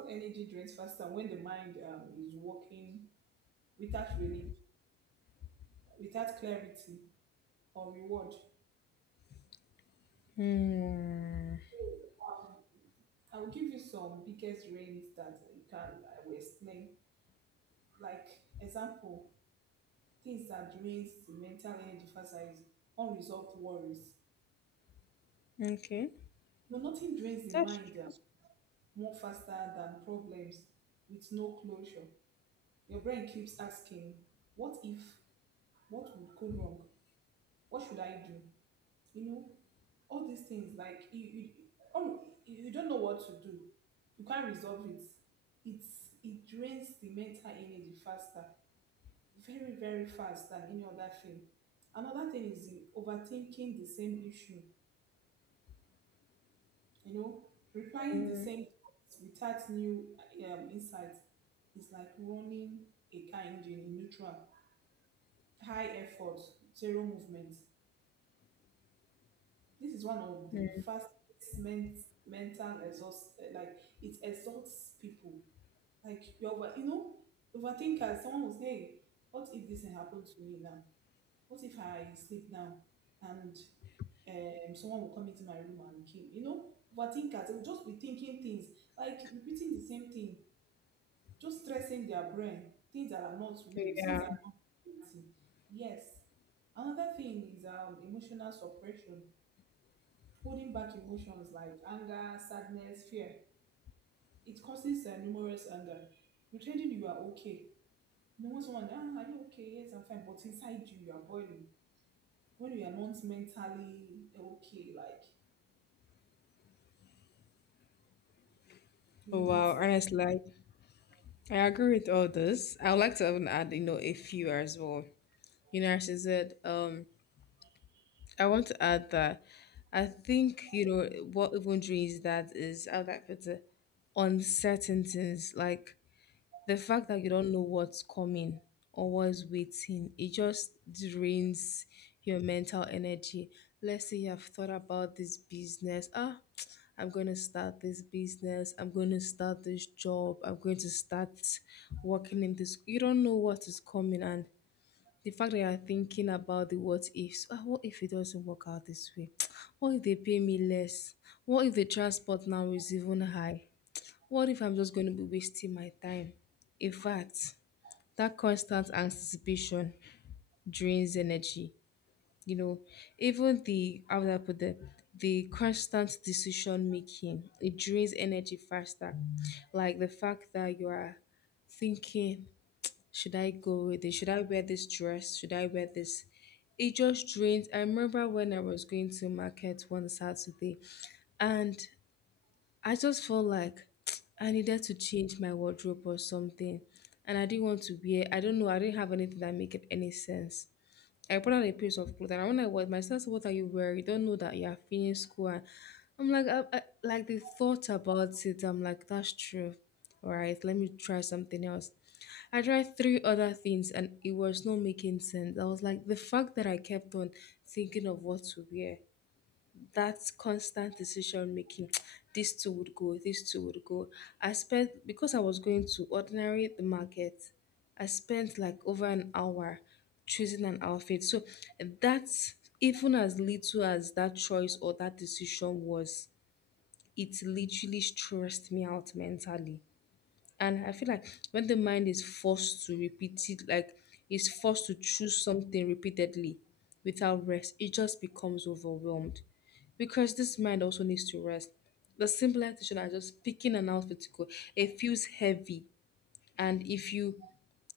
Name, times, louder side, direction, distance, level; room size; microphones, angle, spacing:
voice 1, 0.0-3.1 3.8-4.6 5.9-7.1 7.7-8.5 11.7-12.9 13.3-16.9 17.9-19.3 20.2-22.7 23.0-24.1 26.7-28.1 28.4-28.5 29.0-30.7 31.1-32.1 32.9-35.2 35.9-36.9 37.7-38.6 39.1-39.6 40.1-43.8 44.2-45.1 45.6-48.6 49.4-51.5 51.9-54.7 57.0-58.7 59.1-61.2 61.7-64.6 65.6-67.7 69.8-71.1 71.4-75.4 76.0-77.2 77.5-79.0 79.3-80.9 81.5-82.8 83.2-83.7 84.3-90.4 91.4-94.5 94.8-95.3 95.7-96.2 96.7-99.3 100.4-103.5 104.5-106.3 106.5-107.7 108.4-111.7 112.6-115.3 119.3-119.8 125.6-125.8 127.6-128.2 129.9-130.1 130.7-130.8 136.5-136.7 138.5-138.6 147.1-147.2 152.0-152.1 167.8-168.0 176.9-177.0 194.4-194.5 207.4-207.6 220.9-221.0 257.4-257.5, right 9 dB, 60° right, 2.4 m, -44 dB
voice 2, 10.4-11.6 25.6-26.2 27.5-27.8 58.1-58.5 70.5-70.8 93.8-94.3 118.7-118.8 119.3-120.4 121.5-125.1 125.7-127.0 128.4-133.6 134.2-135.8 136.7-138.6 138.9-143.5 143.8-154.5 155.2-163.6 163.9-166.3 166.8-167.5 168.2-170.2 170.7-171.7 172.5-181.2 181.8-182.5 183.1-191.9 192.8-196.8 197.3-200.6 201.3-209.7 210.2-211.9 212.2-219.0 219.7-227.3 228.0-229.8 230.3-232.5 232.8-236.2 237.2-239.8 240.6-243.9 244.3-246.6 247.0-249.3 250.0-251.7 252.2-255.8 256.6-257.5, left 9 dB, 55° left, 0.9 m, -34 dB
11.5 x 7.3 x 9.8 m
cardioid pair, 90°, 20 cm